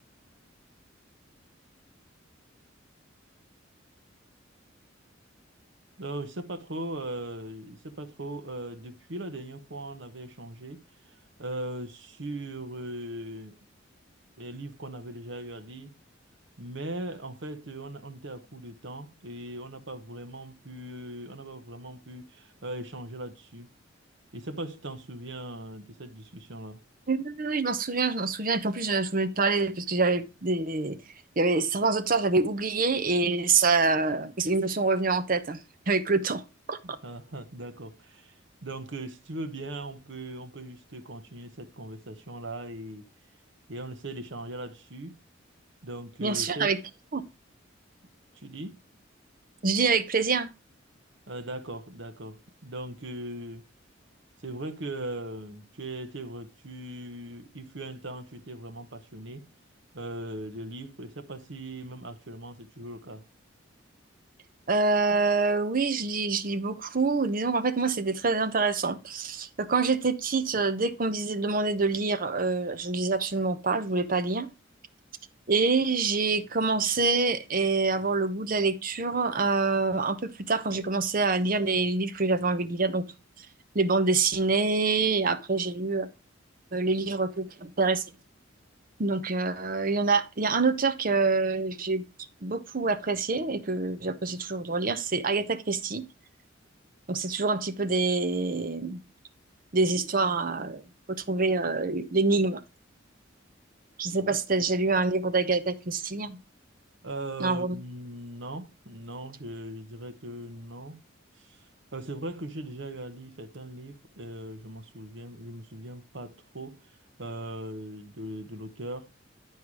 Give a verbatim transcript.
Non, je sais pas trop, euh, je sais pas trop. Euh, depuis la dernière fois, on avait échangé euh, sur euh, les livres qu'on avait déjà eu à lire, mais en fait, euh, on, a- on était à court de temps et on n'a pas vraiment pu, on n'a pas vraiment pu euh, échanger là-dessus. Je sais pas si tu t'en souviens euh, de cette discussion-là. Oui, oui, oui, oui, je m'en souviens, je m'en souviens. Et puis en plus, je, je voulais te parler parce que j'avais des, il y avait certains auteurs, j'avais oublié et ça, ils me sont revenus en tête avec le temps. Ah, ah, d'accord. Donc, euh, si tu veux bien, on peut, on peut juste continuer cette conversation-là et, et on essaie d'échanger là-dessus. Donc, Bien euh, sûr, quel- avec, tu dis? je dis avec plaisir. Euh, d'accord, d'accord. Donc, euh, c'est vrai que euh, tu es, tu es vrai- tu- il fut un temps, tu étais vraiment passionné euh, de livres. Je ne sais pas si même actuellement c'est toujours le cas. Euh, oui, je lis, je lis beaucoup. Disons qu'en fait, moi, c'était très intéressant. Euh, Quand j'étais petite, euh, dès qu'on me disait demandait de lire, euh, je ne lisais absolument pas, je voulais pas lire. Et j'ai commencé à avoir le goût de la lecture euh, un peu plus tard quand j'ai commencé à lire les livres que j'avais envie de lire, donc les bandes dessinées. Et après, j'ai lu euh, les livres que- qui m'intéressaient. Donc, euh, il y en a, il y a un auteur que j'ai beaucoup apprécié et que j'apprécie toujours de relire, c'est Agatha Christie. Donc, c'est toujours un petit peu des, des histoires à retrouver, euh, l'énigme. Je ne sais pas si tu as déjà lu un livre d'Agatha Christie, un Euh, roman. non, non, je, je dirais que non. Euh, c'est vrai que j'ai déjà eu à lire certains livres, euh, je m'en souviens, je me souviens pas trop euh, de, de l'auteur.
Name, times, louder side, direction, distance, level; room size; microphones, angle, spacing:
voice 1, 6.0-13.5 14.4-15.9 16.6-23.7 24.3-26.8 36.8-43.0 43.7-45.2 45.8-46.7 48.3-48.8 51.3-53.7 54.4-59.4 59.9-63.2 107.0-111.0 111.4-116.7 117.2-119.1, right 1 dB, 65° right, 1.1 m, -39 dB
voice 2, 27.1-31.0 31.4-35.6 35.9-36.4 36.7-36.8 46.2-46.8 47.1-47.2 49.6-50.5 64.7-74.5 75.5-83.0 83.4-83.5 83.7-86.1 86.7-88.0 89.0-92.0 92.4-96.0 97.1-99.0 99.7-100.8 101.1-102.6 104.0-106.4 107.4-107.8, right 3 dB, 45° right, 0.8 m, -26 dB
9.8 x 4.7 x 4.7 m
head